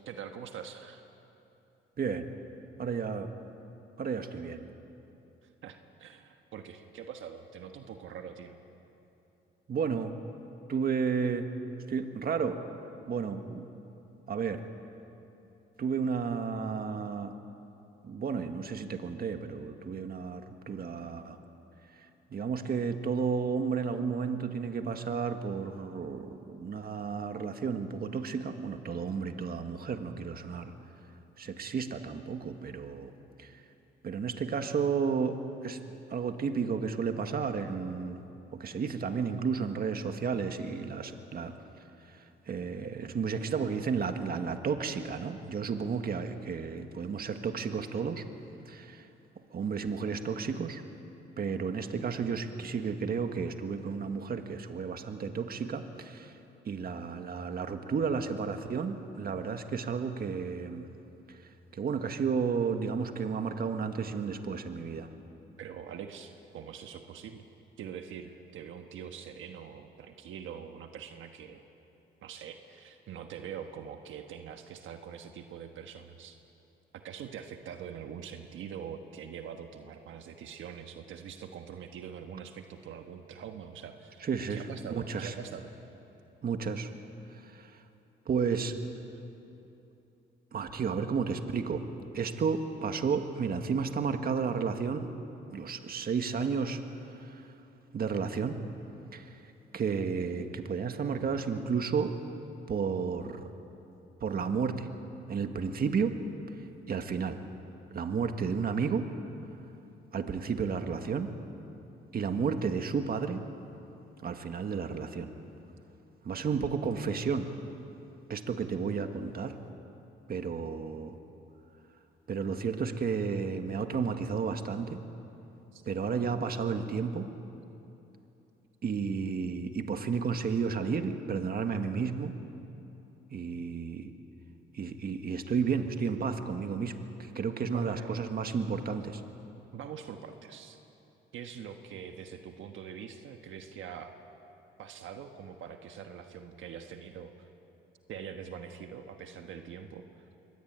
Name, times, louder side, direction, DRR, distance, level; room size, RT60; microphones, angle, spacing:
voice 1, 0.0-1.0 5.4-8.6 65.6-67.4 67.8-71.6 72.2-76.4 76.9-85.7 125.7-125.8 137.7-138.2 139.7-140.8 141.3-144.1 144.8-147.5 148.1-150.3, right 8 dB, 80° right, 6 dB, 1.4 m, -44 dB
voice 2, 2.0-2.3 2.8-3.3 4.0-4.7 9.7-10.1 10.7-11.5 11.9-12.6 13.1-13.7 14.3-14.6 15.8-17.3 18.0-21.4 22.3-30.7 31.4-33.1 33.4-33.6 34.0-35.8 36.1-38.2 38.5-41.5 42.1-48.2 48.7-49.1 49.5-50.8 51.4-56.3 56.7-60.9 61.3-61.4 61.7-65.1 84.2-85.3 86.4-86.9 87.4-87.8 88.3-88.7 90.5-91.8 92.1-95.1 95.5-96.8 97.2-97.5 97.9-98.6 99.1-99.4 99.7-102.1 102.7-103.4 104.2-104.9 105.3-106.2 106.9-107.4 107.9-109.1 110.1-111.3 112.1-113.4 114.2-115.3 116.2-117.5 118.3-119.6 120.3-121.2 122.3-125.0 125.9-127.3 128.8-132.3 133.3-134.1 134.7-139.2, right 5 dB, 50° right, 7 dB, 1.8 m, -32 dB
23.5 x 20.5 x 9.1 m, 2.9 s
cardioid pair, 90°, 20 cm